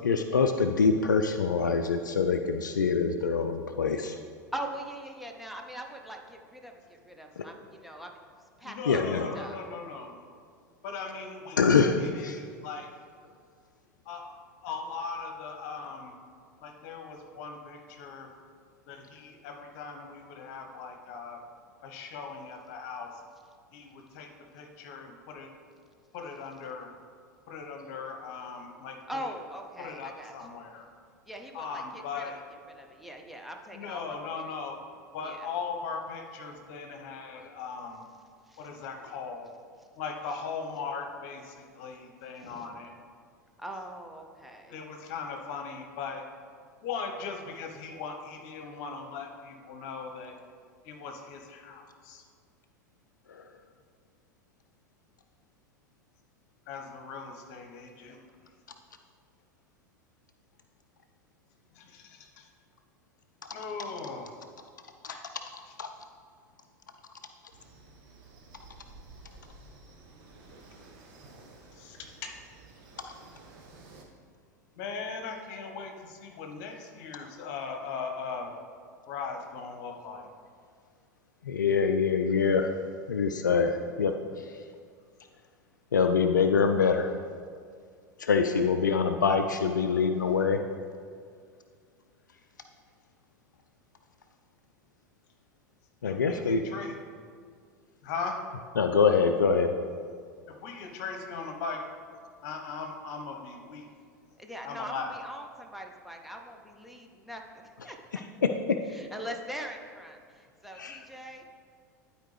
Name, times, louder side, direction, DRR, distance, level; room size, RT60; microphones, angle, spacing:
voice 1, 0.0-4.2 7.4-7.5 8.9-9.4 11.6-12.4 53.3-53.6 65.0-65.1 65.8-65.9 81.4-82.8 83.1-84.6 85.9-87.1 88.2-90.6 96.0-96.6 98.8-99.7 108.1-108.8 110.7-111.0, left 5 dB, 80° left, 6 dB, 0.4 m, -25 dB
voice 2, 4.5-8.2 8.6-9.0 9.3-9.6 29.1-30.3 31.3-32.2 32.7-34.2 35.2-35.5 38.5-38.6 42.4-42.8 43.6-44.7 104.4-108.2 108.9-111.4, equal, ahead, 1 dB, 0.7 m, -42 dB
voice 3, 8.6-10.3 10.8-11.7 12.0-12.3 12.6-12.9 14.0-14.4 14.6-16.2 16.6-18.3 18.9-21.4 21.8-23.1 23.7-25.5 26.1-26.9 27.5-29.3 29.8-30.9 31.5-32.4 33.7-34.8 35.1-38.0 38.6-39.5 40.0-42.9 44.7-46.2 46.8-50.3 50.8-52.2 56.7-58.2 61.7-62.5 63.5-64.4 65.0-65.2 71.7-72.3 74.8-78.5 79.1-80.3 88.6-88.7 96.0-96.9 98.0-98.4 100.5-101.9 102.4-103.9 104.6-105.2, left 5 dB, 50° left, 3 dB, 1.1 m, -39 dB
sound 1, 67.5-74.0, right 3 dB, 45° right, 1.3 m, -52 dB
11.5 x 4.5 x 3.4 m, 2.1 s
figure-of-eight pair, 85°, 10 cm